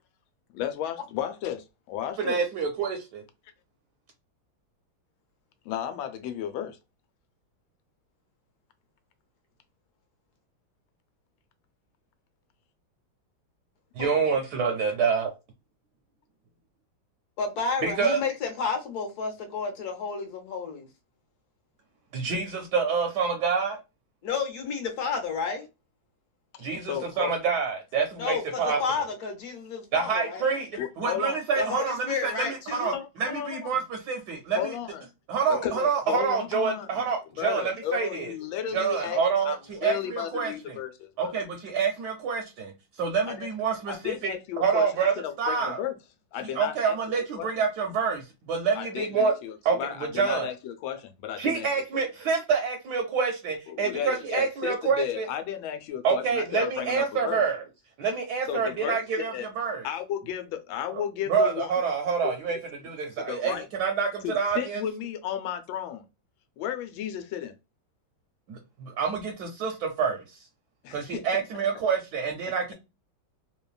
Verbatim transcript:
Let's watch. Watch this. Watch this. You finna ask me a question. Nah, I'm about to give you a verse. You don't want to sit out there, dog. But Byron, because who makes it possible for us to go into the holies of holies? Jesus, the uh, Son of God? No, you mean the Father, right? Jesus, so, the Son of God. That's who no, makes it possible. No, the Father, because Jesus is the High right? Priest. Well, let me say, hold on, let me say, let me, hold on, let me be more specific. Let me, hold on, hold on, hold on, hold on, Joel, hold on, John, let me say this. John, hold on, she asked me a question. Okay, but she asked me a question. So let me be more specific. Hold on, brother, stop. I did not okay, I'm gonna let you bring out your verse, but let me I be more. You, so okay, I, but I John, did not ask you a question. But I she asked me. Sister asked me a question, and because she asked me a question, did. I didn't ask you a question. Okay, let me answer her. Let me answer so her. Then I give him your verse. I will give the. I will give. Brother, the, hold on, hold on. You ain't finna do this. Hey, can I knock him to, to the audience? Sit with me on my throne. Where is Jesus sitting? I'm gonna get to sister first, because she asked me a question, and then I can.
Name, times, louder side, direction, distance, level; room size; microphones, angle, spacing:
voice 1, 0.5-2.4 5.6-6.8 26.8-27.3 30.7-31.4 31.7-31.8 32.9-33.8 34.6-35.0 35.5-37.1 37.4-41.4 43.3-43.5 43.9-45.9 46.3-47.0 47.4-47.5 48.7-51.7 51.9-52.0 53.7-57.4 58.5-59.5 59.8-61.7 62.2-62.3 63.2-63.7 64.2-66.0 66.6-67.6 70.8-71.4 72.5-72.6, left 10 dB, 80° left, 1.3 m, -34 dB
voice 2, 2.2-3.2 14.0-15.3 17.8-18.2 22.1-23.8 26.6-28.8 29.9-34.7 35.3-38.3 38.7-40.8 41.2-42.7 43.0-44.3 44.6-45.1 45.4-45.8 46.4-49.3 49.6-50.5 51.4-55.3 56.0-57.6 58.0-59.9 60.9-62.6 62.8-64.8 68.5-70.4 70.9-72.7, right 5 dB, 70° right, 1.0 m, -27 dB
voice 3, 17.4-20.9 24.2-25.7 28.2-30.6 31.6-32.9, left 5 dB, 60° left, 1.1 m, -31 dB
3.2 x 2.2 x 2.2 m
omnidirectional pair, 2.1 m